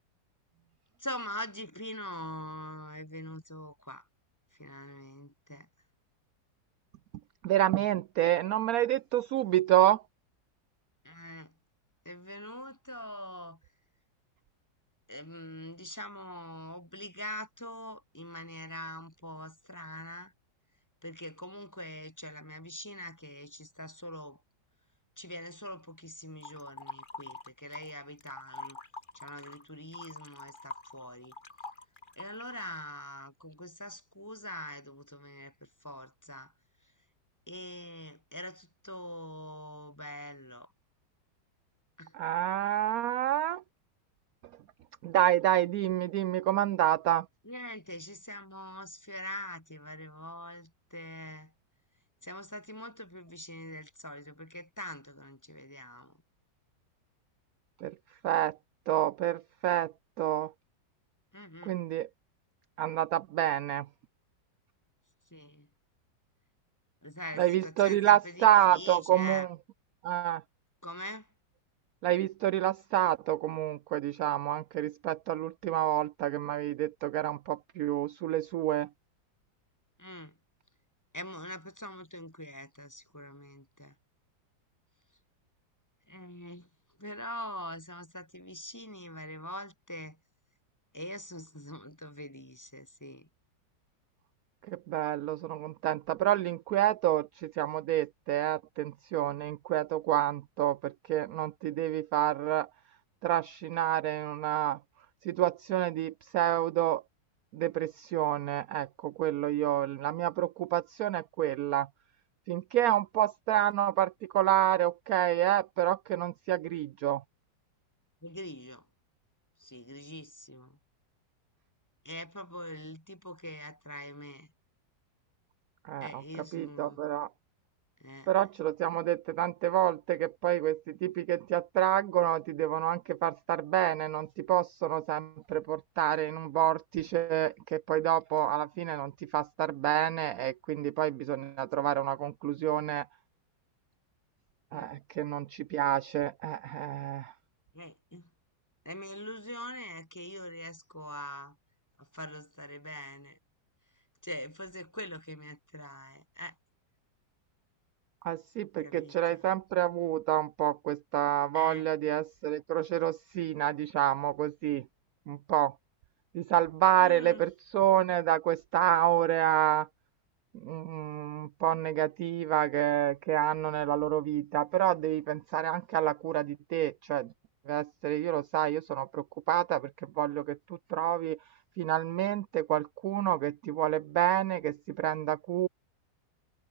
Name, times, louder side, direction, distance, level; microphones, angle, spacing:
voice 1, 1.0-4.1 4.6-5.7 11.0-11.5 12.1-13.6 15.1-20.3 21.0-24.4 25.2-28.8 29.1-31.3 32.2-36.5 37.5-40.7 42.0-42.1 47.4-51.5 52.2-56.2 61.3-61.8 65.3-65.7 67.0-69.5 70.8-71.3 80.0-80.3 81.1-83.9 86.1-86.7 87.0-90.2 90.9-93.3 118.2-118.9 119.6-120.8 122.0-124.5 126.0-127.0 128.0-128.3 144.7-144.9 147.7-148.3 148.9-151.6 152.0-153.4 154.2-156.5 158.8-159.4 161.5-161.9 167.0-167.4, equal, 10° left, 3.8 m, -43 dB
voice 2, 7.4-10.0 42.1-43.6 45.0-47.3 57.8-57.9 58.2-58.6 58.9-59.9 60.2-60.5 61.7-62.1 62.8-63.9 67.4-69.5 70.0-70.4 72.0-78.9 94.7-102.7 103.2-104.8 105.2-107.0 107.5-111.9 112.5-117.2 125.9-126.2 126.5-127.3 128.3-143.1 144.7-147.3 158.2-164.8 165.3-165.7 166.3-169.9 170.6-177.3 177.7-179.9 180.2-181.4 181.8-185.7, right 13 dB, 70° right, 0.8 m, -28 dB
sound 1, 26.4-27.9 28.2-32.6, left 3 dB, 25° left, 2.4 m, -45 dB
omnidirectional pair, 2.0 m